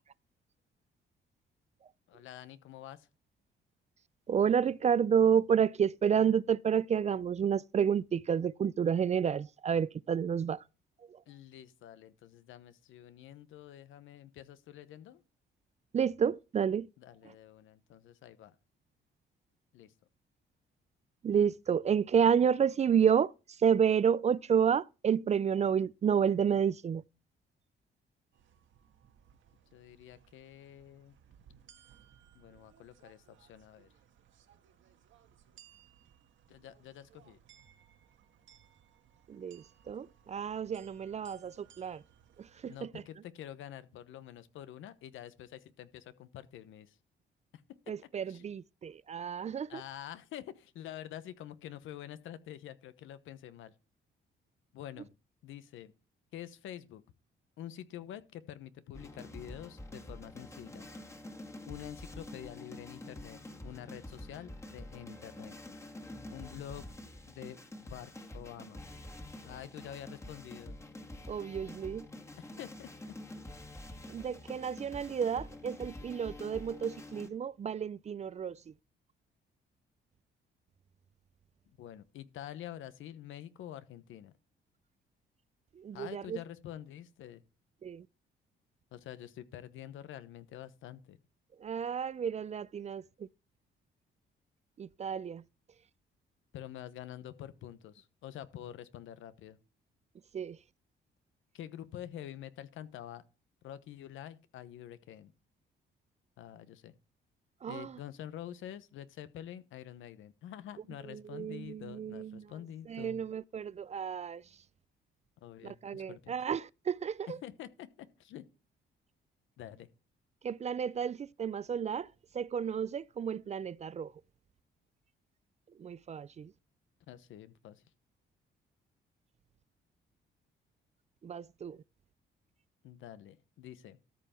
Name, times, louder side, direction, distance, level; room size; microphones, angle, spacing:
voice 1, 2.1-3.1 11.3-15.2 17.0-18.5 19.7-19.9 29.7-31.1 32.3-33.9 36.5-37.4 42.7-47.0 48.3-48.5 49.7-53.7 54.7-55.1 55.4-55.9 56.3-57.0 57.6-60.8 61.7-65.5 66.3-66.8 67.3-67.6 67.8-68.8 69.4-70.8 72.6-72.9 81.8-84.3 85.9-87.4 88.9-91.2 96.5-99.6 101.5-103.2 103.6-105.3 106.4-106.9 107.7-113.2 115.4-116.3 117.4-117.9 118.2-118.4 119.6-119.9 127.1-127.8 132.8-134.0, left 11 dB, 85° left, 1.0 m, -47 dB
voice 2, 4.3-10.6 11.0-11.2 15.9-16.9 21.2-27.0 39.3-42.0 42.4-43.0 47.9-49.8 71.3-72.1 74.1-78.7 85.8-86.4 87.8-88.1 91.6-93.3 94.8-95.4 100.3-100.6 107.6-108.0 111.0-112.5 112.9-114.4 115.6-117.4 120.4-124.1 125.8-126.5 131.2-131.8, right 7 dB, 35° right, 0.4 m, -30 dB
Baltic market place, 28.3-42.8, right 9 dB, 75° right, 1.5 m, -62 dB
sound 1, 58.9-77.3, left 1 dB, 15° left, 1.8 m, -47 dB
13.5 x 5.6 x 4.3 m
cardioid pair, 90°, 20 cm